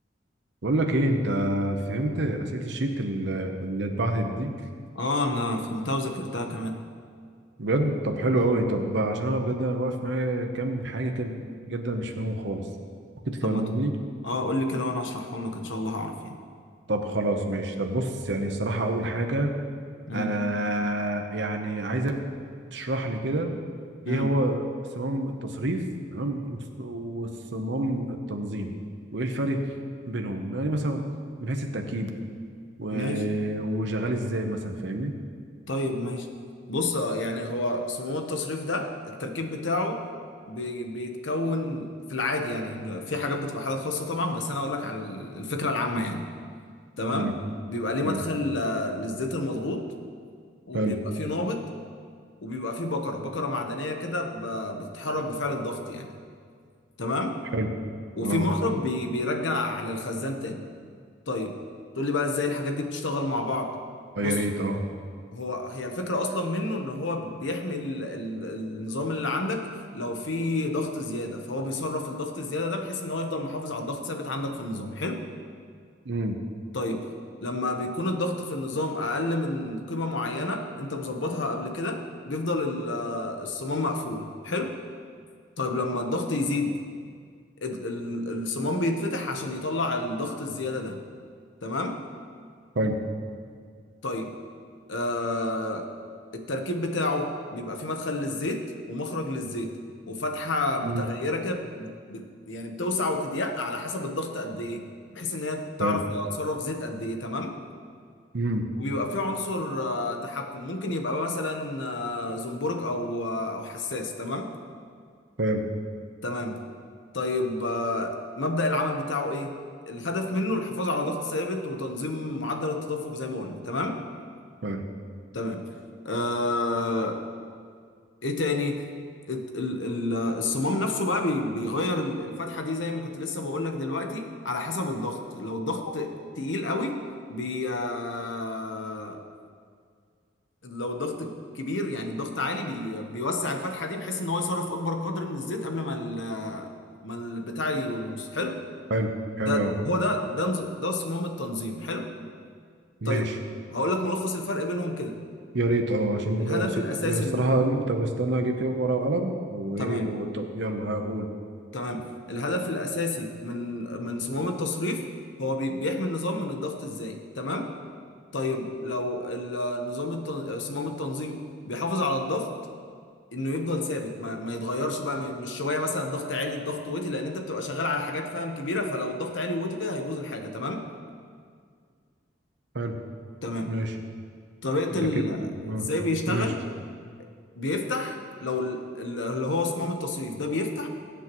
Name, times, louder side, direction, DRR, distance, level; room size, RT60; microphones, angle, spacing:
voice 1, 0.6-4.5 7.6-12.6 13.3-13.9 16.9-19.5 20.1-22.2 22.7-23.5 24.0-24.6 24.9-25.8 26.1-28.7 29.1-29.7 30.1-31.1 31.4-32.1 32.8-35.1 47.1-47.3 48.0-48.2 50.7-51.0 57.5-57.7 58.2-58.5 64.1-64.8 76.0-76.4 92.7-93.0 100.8-101.0 105.8-106.0 108.3-108.7 115.4-115.6 124.6-124.8 148.9-149.7 153.0-153.4 155.5-161.3 182.7-183.0 183.7-183.9 184.9-185.9 186.3-186.5, right 1 dB, 65° right, 4 dB, 0.9 m, -27 dB
voice 2, 4.9-6.8 8.3-8.6 13.4-13.7 14.2-16.3 20.1-20.3 24.0-24.3 32.9-33.3 35.7-36.3 36.7-40.0 40.5-46.3 47.0-47.3 47.7-49.9 50.7-51.7 52.4-56.1 57.0-57.4 58.1-60.6 61.3-61.6 61.9-63.7 64.2-64.4 65.3-69.7 69.9-75.2 76.7-77.0 77.4-84.8 85.6-86.8 87.6-91.0 91.6-92.0 94.0-94.3 94.9-95.9 96.3-99.8 100.1-104.8 105.1-107.5 108.8-114.5 116.2-116.6 117.1-119.5 119.9-124.0 125.3-125.7 126.0-127.2 128.2-128.9 129.3-137.0 137.3-139.2 140.6-146.7 147.0-148.6 149.4-152.1 153.0-153.3 153.7-155.2 156.4-157.6 159.8-160.1 161.7-165.0 165.4-167.7 168.3-172.5 173.3-180.8 183.4-183.7 184.6-186.6 187.5-190.9, left 2 dB, 80° left, 5 dB, 1.1 m, -29 dB
21.0 x 8.3 x 3.1 m, 2.1 s
head